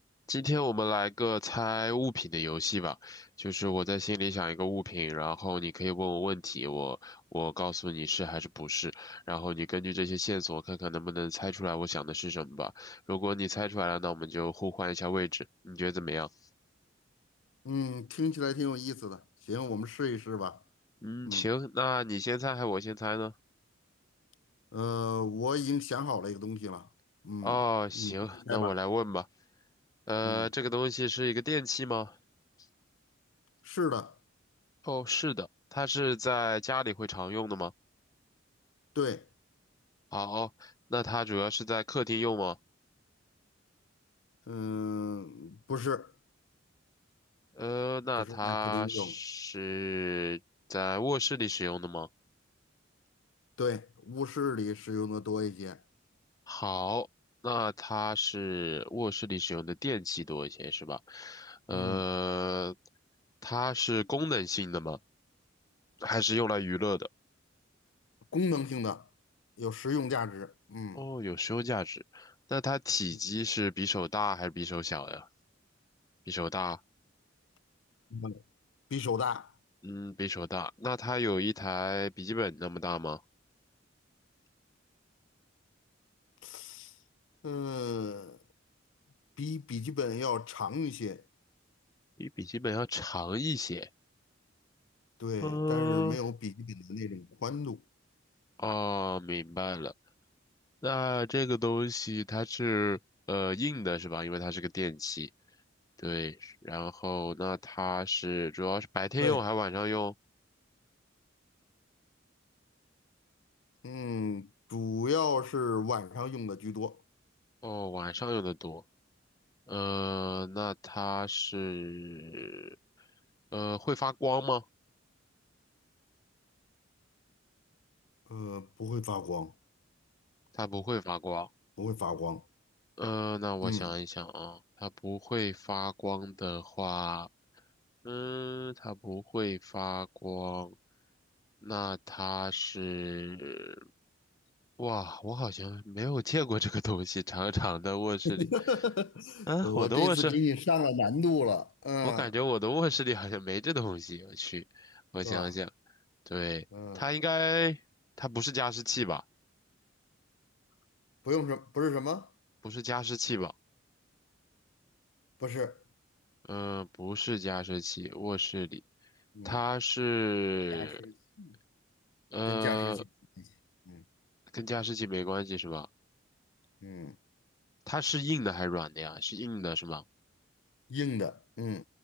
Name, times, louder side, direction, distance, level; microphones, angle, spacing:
voice 1, 0.3-16.3 21.0-23.3 27.4-29.3 30.1-32.2 34.8-37.7 40.1-42.6 47.6-50.4 50.7-52.1 56.5-57.1 57.4-62.7 63.4-65.0 66.0-67.1 70.9-75.3 76.3-76.8 79.8-83.2 92.2-93.9 95.4-96.2 98.6-99.9 100.8-103.0 103.3-105.3 106.0-110.1 117.6-118.8 119.7-122.8 123.5-124.6 130.5-131.5 133.0-137.3 138.0-140.7 141.6-143.8 144.8-148.5 149.5-150.4 152.0-155.7 156.3-156.6 156.9-157.8 158.2-159.2 162.6-163.5 166.5-168.8 169.4-171.0 172.3-173.0 174.5-175.9 177.9-180.0, left 2 dB, 20° left, 0.6 m, -33 dB
voice 2, 17.6-20.6 21.2-21.4 24.7-26.9 27.2-27.6 28.0-28.7 30.2-30.5 33.6-34.1 39.0-39.2 44.5-46.1 48.3-49.1 53.6-55.8 61.7-62.0 68.3-69.0 69.6-71.0 78.1-78.4 78.9-79.5 86.4-86.9 87.4-88.4 89.4-91.2 95.2-97.8 109.2-109.4 113.8-117.0 128.3-129.5 131.8-132.4 133.6-133.9 148.2-152.3 155.2-155.5 156.7-157.0 161.2-162.3 165.4-165.7 169.3-169.6 170.7-171.5 172.5-173.0 173.9-174.0 176.8-177.2 180.9-181.8, left 5 dB, 75° left, 0.5 m, -33 dB
head